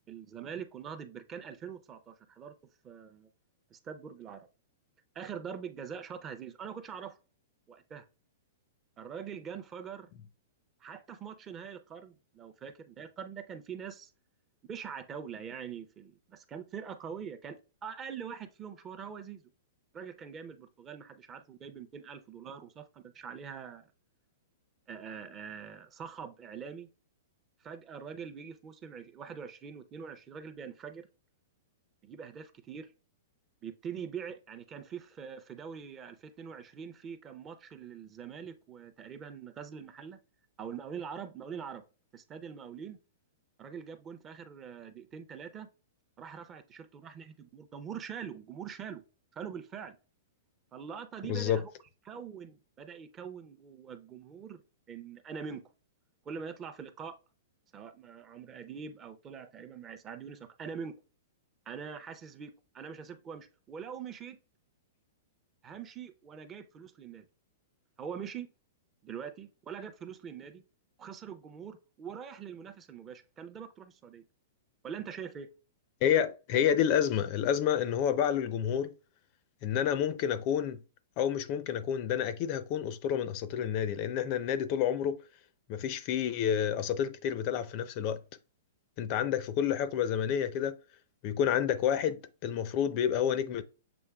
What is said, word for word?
الزمالك والنهضه بركان ألفين وتسعتاشر، حضرته في في استاد برج العرب. اخر ضربه جزاء شاطها زيزو، انا ما كنتش اعرفه وقتها. الراجل جه انفجر. حتى في ماتش نهائي القرن لو فاكر، نهائي القرن ده كان فيه ناس مش عتاوله يعني في ال... بس كانت فرقه قويه، كان اقل واحد فيهم شهره هو زيزو. الراجل كان جاي من البرتغال ما حدش عارفه، وجاي ب مئتين ألف دولار وصفقه ما فيش عليها آآ آآ صخب اعلامي. فجاه الراجل بيجي في موسم واحد وعشرين واثنين وعشرين الراجل بينفجر، بيجيب اهداف كتير، بيبتدي يبيع. يعني كان في في دوري ألفين واثنين وعشرين في كان ماتش للزمالك وتقريبا غزل المحله او المقاولين العرب، المقاولين العرب في استاد المقاولين. الراجل جاب جون في اخر دقيقتين ثلاثه، راح رفع التيشيرت وراح ناحيه الجمهور، الجمهور شاله، الجمهور شاله شاله بالفعل. فاللقطه دي بدا يكون بدا يكون جوه الجمهور ان انا منكم. كل ما يطلع في لقاء سواء مع عمرو اديب او طلع تقريبا مع سعد يونس، انا منكم، انا حاسس بيكم، انا مش هسيبكم وامشي، ولو مشيت همشي وانا جايب فلوس للنادي. هو مشي دلوقتي ولا جاب فلوس للنادي وخسر الجمهور ورايح للمنافس المباشر. كان قدامك تروح السعوديه، ولا انت شايف ايه؟ هي هي دي الازمه، الازمه ان هو باع للجمهور ان انا ممكن اكون او مش ممكن اكون، ده انا اكيد هكون اسطوره من اساطير النادي، لان احنا النادي طول عمره مفيش فيه اساطير كتير بتلعب في نفس الوقت. انت عندك في كل حقبه زمنيه كده بيكون عندك واحد المفروض بيبقى هو نجم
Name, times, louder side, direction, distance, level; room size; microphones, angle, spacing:
voice 1, 0.0-2.5 2.8-3.3 3.7-4.5 5.1-7.2 7.7-8.1 9.0-10.1 10.8-14.1 14.7-19.4 19.9-23.8 24.9-26.9 27.6-31.1 32.0-32.9 33.6-40.2 40.6-41.8 42.1-43.0 43.6-45.7 46.2-49.0 49.3-50.0 50.7-51.7 52.1-54.6 54.9-55.6 56.3-57.2 57.7-61.0 61.7-64.4 65.6-67.3 68.0-68.5 69.0-70.6 71.0-74.2 74.8-75.5, right 7 dB, 20° right, 0.5 m, -43 dB
voice 2, 51.3-51.6 76.0-78.9 79.6-80.8 81.2-85.2 85.7-88.2 89.0-90.8 91.2-93.6, left 9 dB, 40° left, 0.4 m, -29 dB
7.0 x 2.9 x 2.3 m
hypercardioid pair, 150°, 0 cm